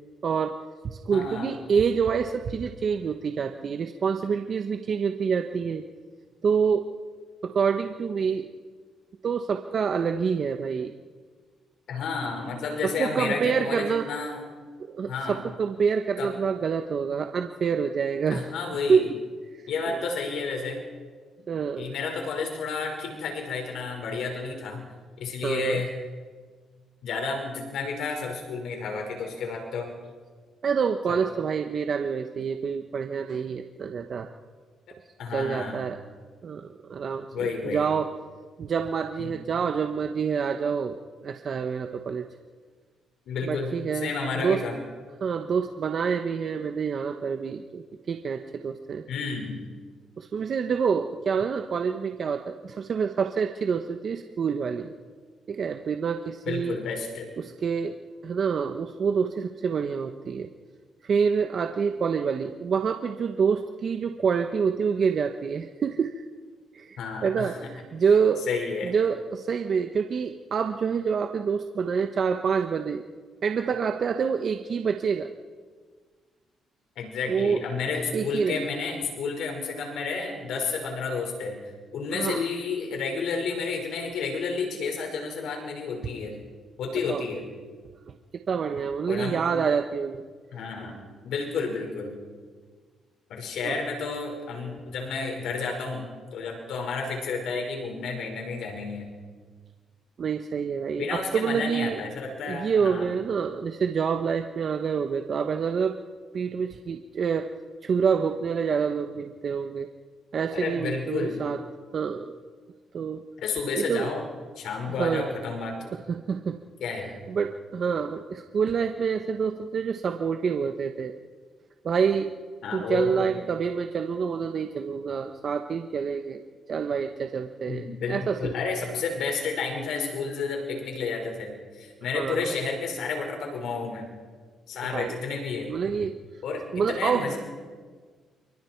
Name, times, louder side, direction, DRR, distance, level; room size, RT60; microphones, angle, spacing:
voice 1, 0.2-0.5 0.8-5.8 6.4-6.8 7.4-8.5 9.2-10.9 12.8-14.1 14.9-18.4 18.9-19.0 19.9-20.1 21.5-21.9 25.4-25.8 30.6-34.3 35.3-36.0 36.4-38.1 38.6-41.0 41.2-42.2 43.4-44.1 44.4-44.6 45.2-49.0 50.2-54.9 55.5-56.7 57.4-57.9 58.2-60.5 61.0-66.1 66.7-68.4 68.8-73.0 73.4-75.3 77.3-77.6 78.1-78.6 82.1-82.4 87.1-87.2 88.1-88.2 88.5-90.2 93.6-93.7 100.2-102.0 102.4-106.0 106.3-107.5 107.8-109.9 110.3-111.6 111.9-112.3 112.9-113.2 113.8-114.1 115.0-115.2 116.1-116.6 117.3-121.1 121.8-122.3 122.7-126.4 126.7-128.5 132.1-132.4 134.9-135.1 135.7-136.1 136.7-137.4, right 6 dB, 50° right, 6 dB, 1.1 m, -27 dB
voice 2, 1.1-1.5 11.9-14.4 15.1-15.5 16.2-16.4 18.3-19.1 19.7-20.8 21.8-24.9 25.2-25.9 27.0-29.9 31.1-31.2 35.2-35.9 37.3-37.9 39.2-39.3 43.3-44.8 49.1-49.6 56.5-57.3 67.0-67.6 68.5-68.9 77.0-81.6 81.9-86.4 86.8-87.5 89.1-89.4 90.5-91.0 91.2-92.2 93.3-99.1 101.0-103.1 110.5-111.5 113.4-114.2 114.6-115.8 116.8-117.1 122.6-123.3 127.7-134.1 134.7-135.7 136.4-137.4, left 4 dB, 75° left, 2 dB, 5.5 m, -31 dB
28.0 x 24.5 x 4.7 m, 1.5 s
cardioid pair, 90°, 0 cm